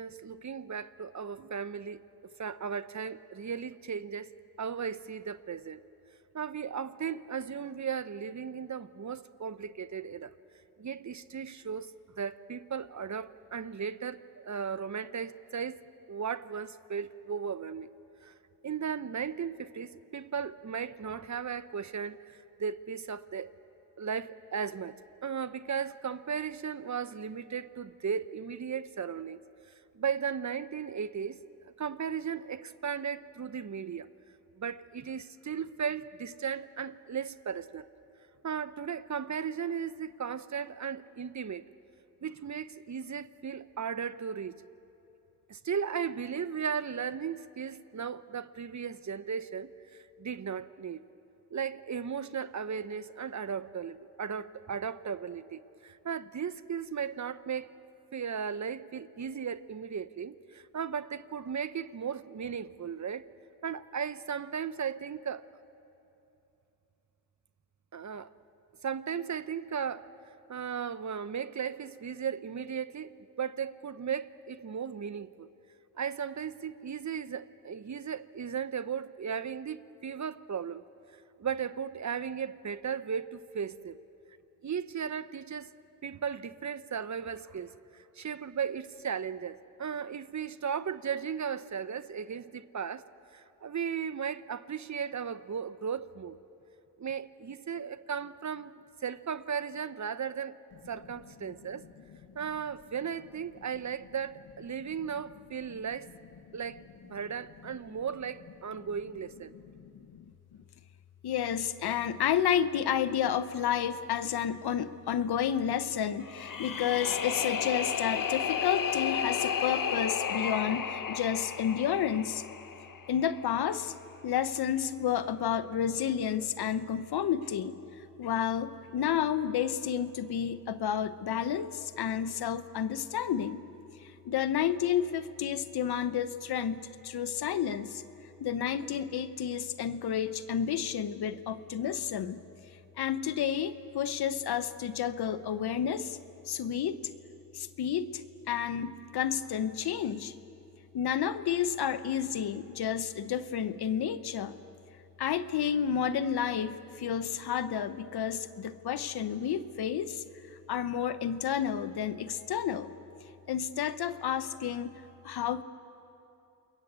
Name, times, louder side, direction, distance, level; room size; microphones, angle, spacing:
voice 1, 0.0-2.0 2.4-4.3 4.6-5.8 6.3-10.3 10.8-11.9 12.2-15.8 16.1-17.9 18.2-18.3 18.6-23.5 24.0-29.4 29.9-31.4 31.8-34.1 34.6-37.9 38.4-41.7 42.2-44.5 45.5-51.0 51.5-57.7 58.1-63.3 63.6-65.5 67.9-68.3 68.8-70.1 70.5-75.5 75.9-80.8 81.4-84.0 84.6-85.7 86.0-93.1 93.3-96.4 97.0-100.5 100.9-101.9 102.3-106.1 106.5-109.5, right 7 dB, 50° right, 0.9 m, -36 dB
voice 2, 109.5-109.8 110.1-110.2 111.2-122.4 123.1-123.9 124.2-127.8 128.2-133.6 134.2-138.0 138.4-142.4 143.0-146.2 146.5-147.0 147.5-148.2 148.5-150.3 150.9-154.6 155.2-160.2 160.7-162.9 163.5-165.0 165.2-165.6, left 9 dB, 90° left, 1.0 m, -31 dB
sound 1, 116.2-123.3, left 7 dB, 60° left, 1.3 m, -33 dB
29.0 x 21.5 x 8.1 m
cardioid pair, 60°, 37 cm